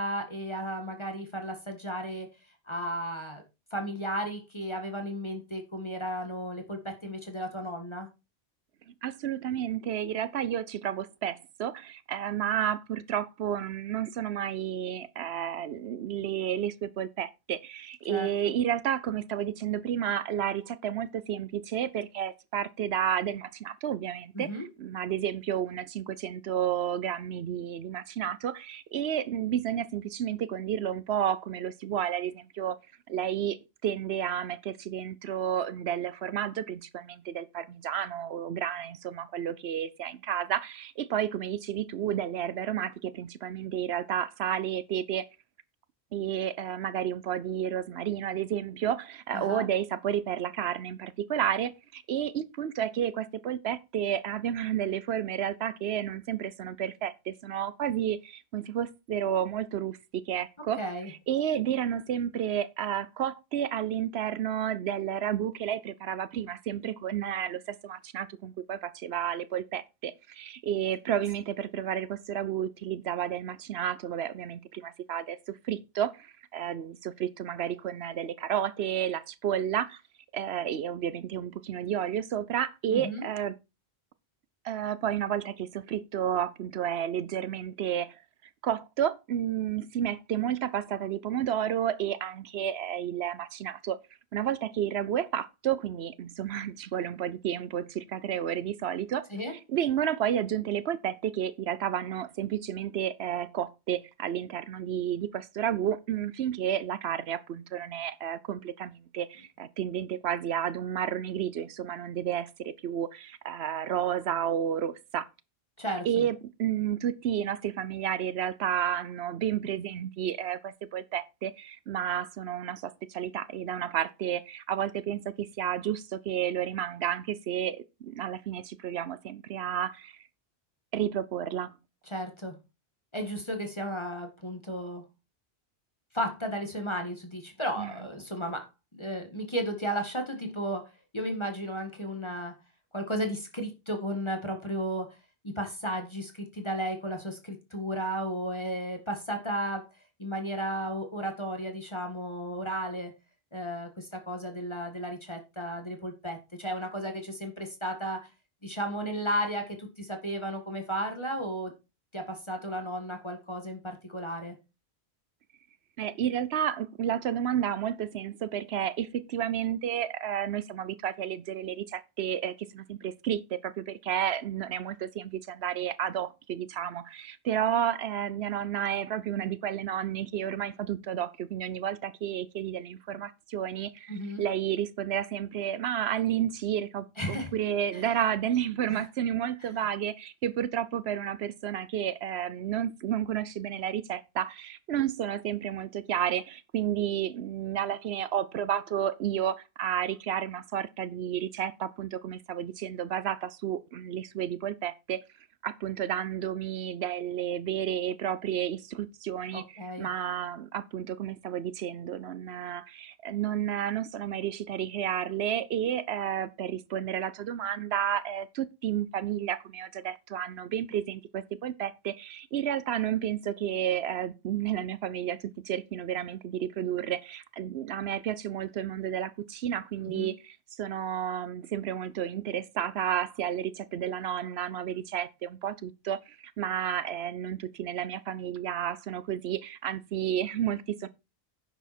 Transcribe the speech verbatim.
e a magari farla assaggiare a familiari che avevano in mente com'erano le polpette invece della tua nonna? Assolutamente, in realtà io ci provo spesso, ehm, ma purtroppo non sono mai, ehm, le le sue polpette. Certo. E in realtà, come stavo dicendo prima, la ricetta è molto semplice perché si parte da del macinato ovviamente, Mh-mh. mhmm, ad esempio un cinquecento grammi di di macinato e, mhmm, bisogna semplicemente condirlo un po' come lo si vuole. Ad esempio, lei tende a metterci dentro del formaggio, principalmente del parmigiano o grana, insomma quello che si ha in casa, e poi come dicevi tu delle erbe aromatiche, principalmente in realtà sale, pepe e, ehm, magari un po' di rosmarino ad esempio, ehm, o Ah-ah. dei sapori per la carne in particolare. E il punto è che queste polpette abbiano delle forme in realtà che non sempre sono perfette, sono quasi come se fossero molto rustiche, ecco, Okay. ed erano sempre, uhm, cotte all'interno del ragù che lei preparava prima, sempre con lo stesso macinato con cui poi faceva le polpette. E probabilmente per preparare questo ragù utilizzava del macinato, vabbè ovviamente prima si fa del soffritto, ehm, il soffritto magari con delle carote, la cipolla, ehm, e ovviamente un pochino di olio sopra e, Mh-mh. ehm Ehm, poi una volta che il soffritto appunto è leggermente cotto, mhmm, si mette molta passata di pomodoro e anche, ehm, il macinato. Una volta che il ragù è fatto, quindi insomma ci vuole un po' di tempo, circa tre ore di solito, Sì. vengono poi aggiunte le polpette che in realtà vanno semplicemente, ehm, cotte all'interno di di questo ragù, mhmm, finché la carne appunto non è, ehm, completamente, ehm, tendente quasi ad un marrone grigio, insomma non deve essere più, ehm, rosa o rossa. Certo. E, mhmm, tutti i nostri familiari in realtà hanno ben presenti, ehm, queste polpette, ma sono una sua specialità e da una parte a volte penso che sia giusto che lo rimanga, anche se, mhmm, alla fine ci proviamo sempre a riproporla. Certo. È giusto che sia appunto fatta dalle sue mani, tu dici. Però insomma, ma, ehm, mi chiedo, ti ha lasciato tipo io mi immagino anche un qualcosa di scritto con proprio i passaggi scritti da lei con la sua scrittura o è passata in maniera o oratoria, diciamo, orale, ehm, questa cosa della della ricetta delle polpette? Cioè è una cosa che c'è sempre stata, diciamo, nell'aria che tutti sapevano come farla o ti ha passato la nonna qualcosa in particolare? Eh, in realtà, mhmm, la tua domanda ha molto senso perché effettivamente, ehm, noi siamo abituati a leggere le ricette, ehm, che sono sempre scritte, proprio perché non è molto semplice andare ad occhio, diciamo. Però, ehm, mia nonna è proprio una di quelle nonne che ormai fa tutto ad occhio, quindi ogni volta che chiedi delle informazioni, Mh-mh. lei risponderà sempre: "Ma all'incirca", op oppure darà delle informazioni molto vaghe che purtroppo per una persona che, ehm, non s non conosce bene la ricetta non sono sempre molto chiare. Quindi, mhmm, alla fine ho provato io a ricreare una sorta di ricetta, appunto come stavo dicendo, basata su, mhmm, le sue di polpette, appunto dandomi delle vere e proprie istruzioni, Okay. ma appunto come stavo dicendo non ehm, non non sono mai riuscita a ricrearle e, ehm, per rispondere alla tua domanda, ehm, tutti in famiglia, come ho già detto, hanno ben presenti queste polpette. In realtà non penso che, ehm, nella mia famiglia tutti cerchino veramente di riprodurre. Uhm, a me piace molto il mondo della cucina, Mh-mh. quindi sono sempre molto interessata sia alle ricette della nonna, nuove ricette, un po' a tutto, ma, ehm, non tutti nella mia famiglia sono così, anzi molti so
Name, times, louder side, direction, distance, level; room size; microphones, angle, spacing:
voice 1, 0.0-2.3 2.7-3.4 3.7-8.1 18.1-18.3 24.3-24.7 49.3-49.7 60.8-61.1 82.9-83.3 99.3-99.5 115.8-116.1 132.1-132.5 133.1-135.0 136.1-138.6 138.9-142.5 142.9-145.2 145.4-149.8 150.2-153.1 153.5-158.3 158.6-161.7 162.1-164.5 184.1-184.4 187.2-187.5 187.9-188.1 188.9-189.0 209.5-210.1 230.0-230.3, equal, 25° left, 1.8 m, -34 dB
voice 2, 9.0-24.5 24.8-32.8 33.1-45.3 46.1-60.8 61.1-80.0 80.3-83.6 84.6-88.2 88.6-94.0 94.3-99.3 99.7-115.3 116.0-130.1 130.9-131.8 137.8-137.9 166.0-205.2 205.6-209.6 210.0-241.1, right 10 dB, 75° right, 0.9 m, -31 dB
10.0 x 7.0 x 4.3 m
omnidirectional pair, 1.1 m